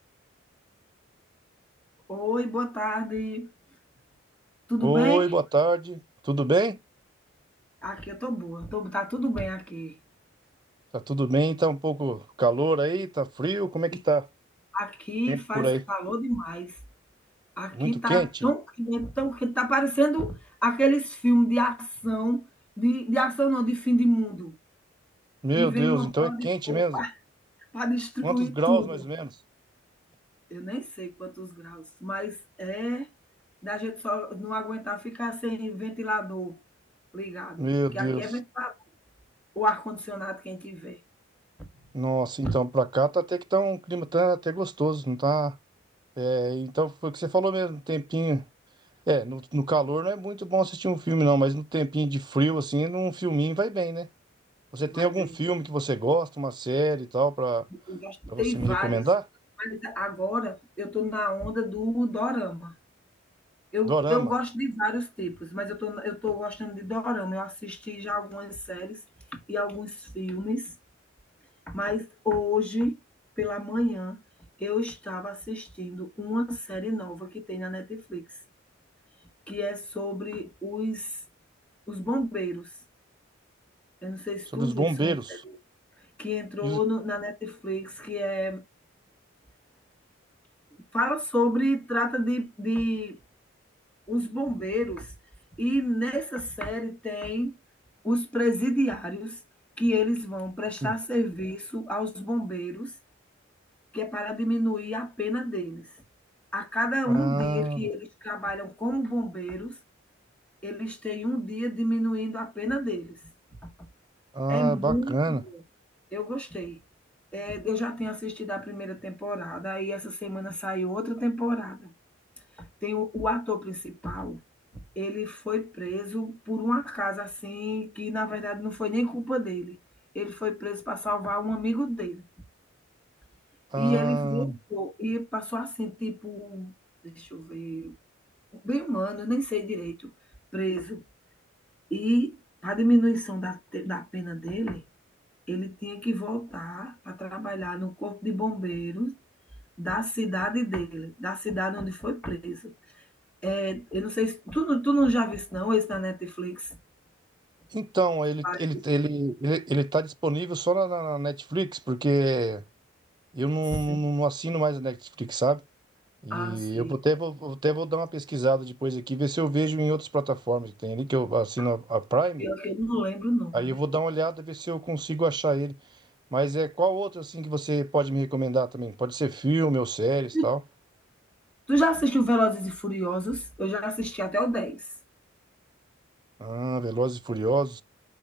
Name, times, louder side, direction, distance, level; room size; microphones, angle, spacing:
voice 1, 2.1-3.5 4.7-5.3 7.8-9.9 14.7-16.7 17.6-22.4 22.8-24.5 25.6-27.1 27.7-29.0 30.5-33.1 33.6-36.6 37.1-38.7 39.6-41.0 42.4-42.5 54.9-55.3 57.9-59.1 59.6-62.7 63.7-69.0 69.3-70.7 71.7-73.0 73.4-74.2 74.6-78.2 79.5-81.1 81.9-82.7 84.0-85.1 85.4-85.6 86.2-88.6 90.9-93.2 94.1-95.1 95.6-97.5 98.0-99.4 99.8-102.9 103.9-105.8 106.5-109.8 110.6-113.2 114.5-115.6 116.1-116.8 117.3-121.9 122.8-124.4 125.0-129.8 130.2-132.2 133.8-136.7 137.0-137.9 138.6-139.9 140.5-141.0 141.9-142.4 142.6-144.8 145.5-149.2 149.8-152.7 153.4-156.7 158.4-158.6 163.9-164.0 166.3-166.9 171.6-171.7 172.4-173.8 180.3-180.4 181.7-184.8, equal, 5° left, 2.0 m, -29 dB
voice 2, 4.8-6.8 10.9-14.3 15.3-15.8 17.7-18.3 25.4-27.0 28.2-29.3 37.6-38.2 41.9-45.5 46.2-48.4 49.1-54.1 54.7-57.7 58.3-59.2 63.9-64.3 84.5-85.4 86.6-86.8 100.8-100.9 107.1-107.8 114.3-115.4 133.7-134.6 157.7-162.6 163.3-165.6 166.2-172.4 173.5-175.8 176.3-180.6 186.4-187.8, right 2 dB, 20° right, 0.5 m, -26 dB
8.8 x 5.2 x 2.5 m
head